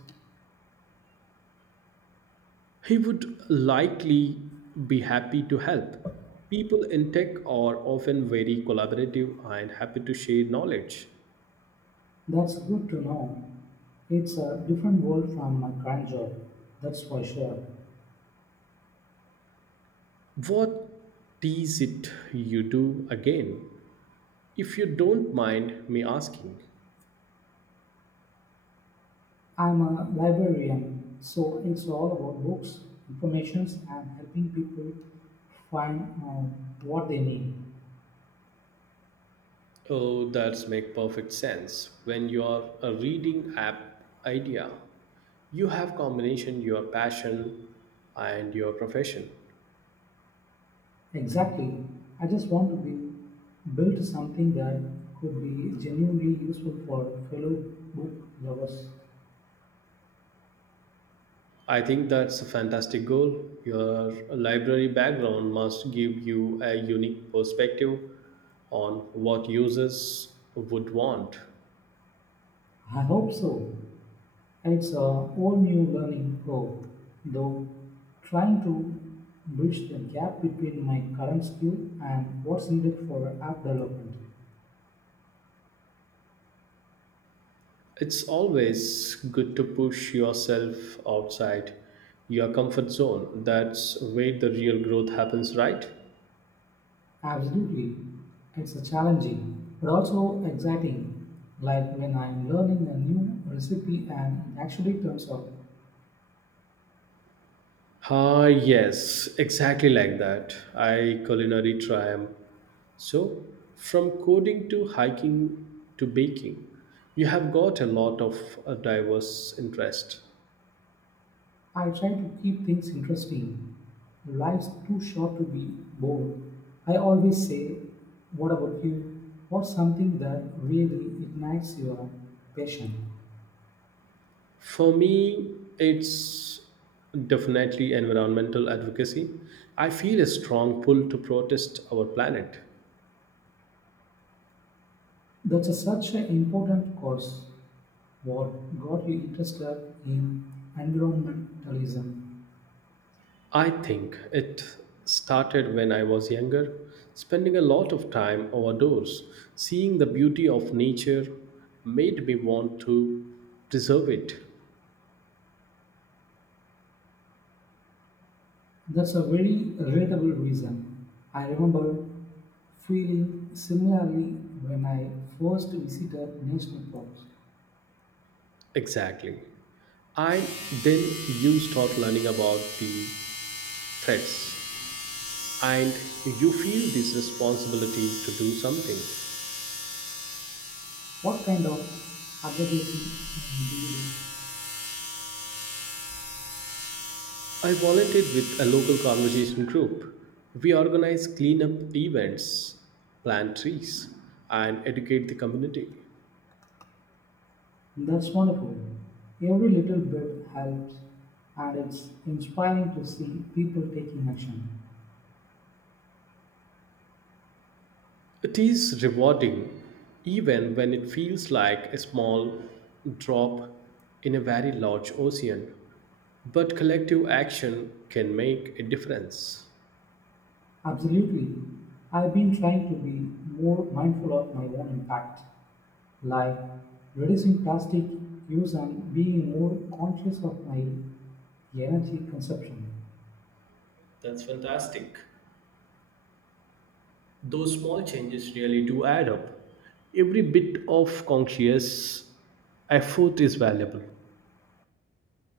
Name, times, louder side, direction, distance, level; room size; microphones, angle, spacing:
voice 1, 2.8-6.0 6.5-11.0 20.4-20.9 21.4-23.7 24.6-26.6 39.9-43.9 44.2-44.9 45.5-47.7 48.2-49.3 61.7-68.1 68.7-70.3 70.6-71.5 88.0-91.8 92.3-96.0 108.0-112.4 113.0-113.5 113.8-115.7 116.0-116.7 117.2-120.2 134.6-136.6 137.1-142.6 153.5-154.8 155.1-156.8 157.3-161.4 161.8-163.2 163.7-164.4 178.7-179.4 180.2-183.2 184.0-184.6 185.6-189.2 197.6-200.2 200.5-202.7 203.2-204.2 204.5-205.9 218.4-219.9 220.2-222.8 223.0-223.7 224.2-225.7 226.5-229.6 244.2-245.3 247.4-249.6 250.1-252.2 252.9-254.1, right 9 dB, 90° right, 0.6 m, -26 dB
voice 2, 12.3-13.4 14.1-16.3 16.8-17.6 29.6-30.9 31.2-32.8 33.1-34.9 35.7-36.5 36.8-37.5 51.1-51.8 52.2-53.1 53.6-54.8 55.2-57.6 57.9-58.8 72.9-73.7 74.6-76.8 77.2-77.6 78.3-79.0 79.5-84.1 97.2-98.0 98.6-99.5 99.8-101.1 101.6-105.5 121.7-123.6 124.2-126.3 126.9-127.8 128.3-129.1 129.5-132.1 132.6-133.0 145.4-147.4 148.2-150.4 150.7-152.2 168.9-170.8 171.3-172.0 172.8-177.1 191.2-191.9 192.4-194.1 208.0-208.9 209.4-210.8 211.6-214.7 230.8-231.6 232.1-235.3 236.2-236.6 237.1-238.2 238.5-241.0 241.7-242.9, left 2 dB, 15° left, 1.4 m, -27 dB
sound 1, 180.3-199.4, left 2 dB, 55° left, 5.5 m, -37 dB
11.0 x 10.5 x 9.5 m
wide cardioid pair, 155°, 21 cm